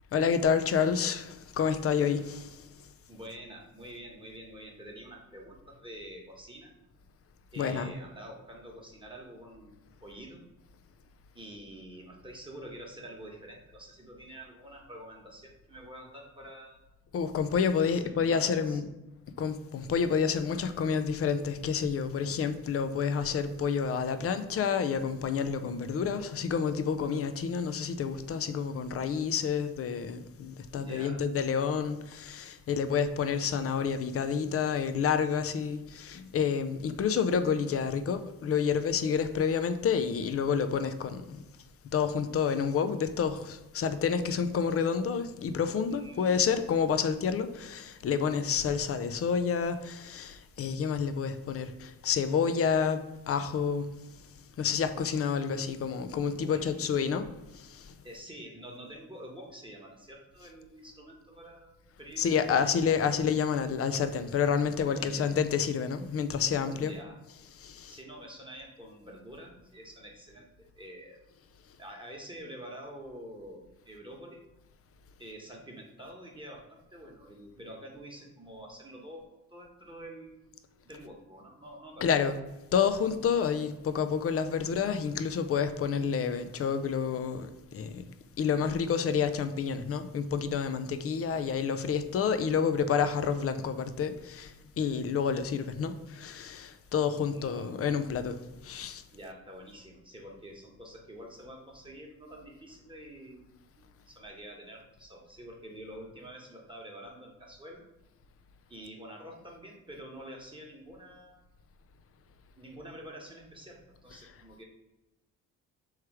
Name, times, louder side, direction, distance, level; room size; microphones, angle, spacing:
voice 1, 0.1-2.6 7.6-7.9 17.1-18.9 19.4-41.4 41.9-53.9 54.6-57.3 57.5-57.9 62.2-66.9 67.5-68.0 82.0-82.4 82.7-88.0 88.4-99.0, left 6 dB, 35° left, 0.5 m, -29 dB
voice 2, 3.1-6.7 7.5-9.8 10.0-10.4 11.3-16.8 17.8-18.8 30.7-31.3 45.9-46.4 56.3-57.0 58.0-62.5 62.9-63.1 65.0-65.3 66.7-67.2 67.9-71.2 71.8-74.4 75.2-80.5 80.8-82.1 91.3-91.6 97.3-97.8 99.1-103.5 103.8-107.9 108.7-111.4 112.6-114.6, right 1 dB, 10° right, 1.2 m, -47 dB
3.3 x 3.2 x 4.7 m
hypercardioid pair, 45°, 40 cm